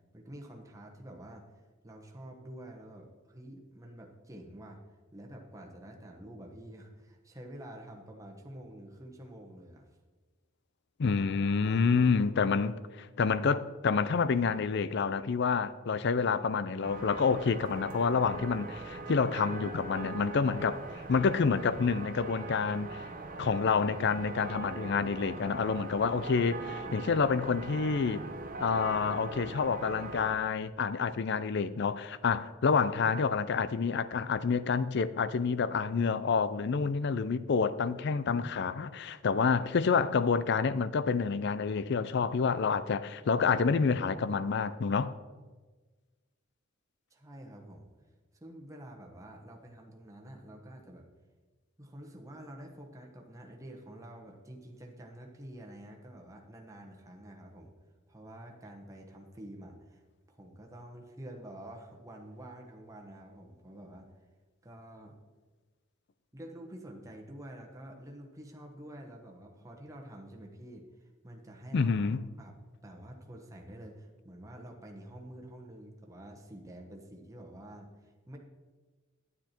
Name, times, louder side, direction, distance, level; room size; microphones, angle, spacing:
voice 1, 0.1-1.5 1.8-4.8 5.1-9.8 11.7-12.1 47.1-47.9 48.3-51.1 51.8-57.7 58.1-60.0 60.3-64.1 64.6-65.1 66.3-72.1 72.4-72.5 72.8-78.4, right 1 dB, 15° right, 1.2 m, -48 dB
voice 2, 11.0-20.8 21.1-23.0 23.4-28.2 28.6-45.1 71.7-72.2, left 5 dB, 60° left, 0.5 m, -28 dB
sound 1, 16.8-30.3, right 3 dB, 45° right, 1.0 m, -41 dB
9.6 x 9.6 x 4.4 m
head